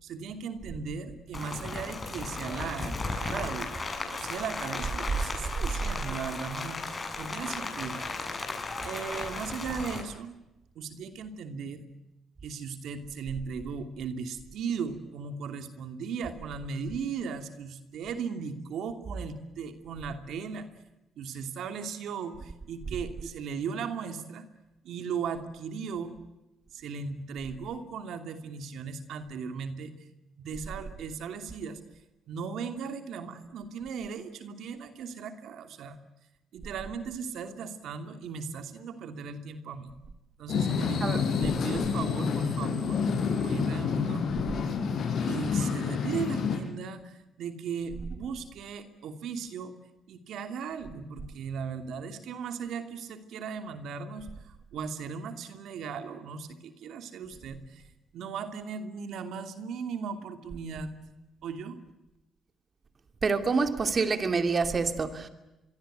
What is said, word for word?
usted tiene que entender que más allá de que se halaga, claro, se halaga, se está diciendo, la verdad, no tiene sentido. Eh, más allá de eso, usted tiene que entender que si usted se le entregó el vestido como correspondía, con las medidas que usted indicó, con, el te, con la tela que usted estableció y que se le dio la muestra y lo adquirió, se le entregó con las definiciones anteriormente establecidas, no venga a reclamar, no tiene derecho, no tiene nada que hacer acá, o sea, literalmente se está desgastando y me está haciendo perder el tiempo a mí. Entonces, le pido el favor, por favor, y se retire la enmienda de que busque oficio y que haga algo, porque la verdad es que más allá que usted quiera demandarnos o hacer una acción legal o no sé qué quiera hacer usted, no va a tener ni la más mínima oportunidad, ¿o yo? Pero ¿cómo es posible que me digas esto?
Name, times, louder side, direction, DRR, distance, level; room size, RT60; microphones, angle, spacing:
voice 1, 0.0-3.7 4.0-6.8 7.2-8.2 8.8-10.4 10.7-11.8 12.4-20.7 21.2-24.5 24.8-26.2 26.7-29.9 30.4-31.8 32.3-36.0 36.5-39.9 40.4-44.2 45.2-49.7 50.1-57.9 58.1-60.9 61.4-61.8, right 6 dB, 75° right, 8 dB, 2.8 m, -37 dB
Rain, 1.3-10.0, left 3 dB, 30° left, 8.0 m, -35 dB
sound 1, 40.5-46.6, left 6 dB, 60° left, 6.7 m, -28 dB
voice 2, 63.2-65.3, right 4 dB, 40° right, 8 dB, 2.8 m, -27 dB
25.5 x 23.0 x 9.2 m, 0.96 s
cardioid pair, 90°, 0 cm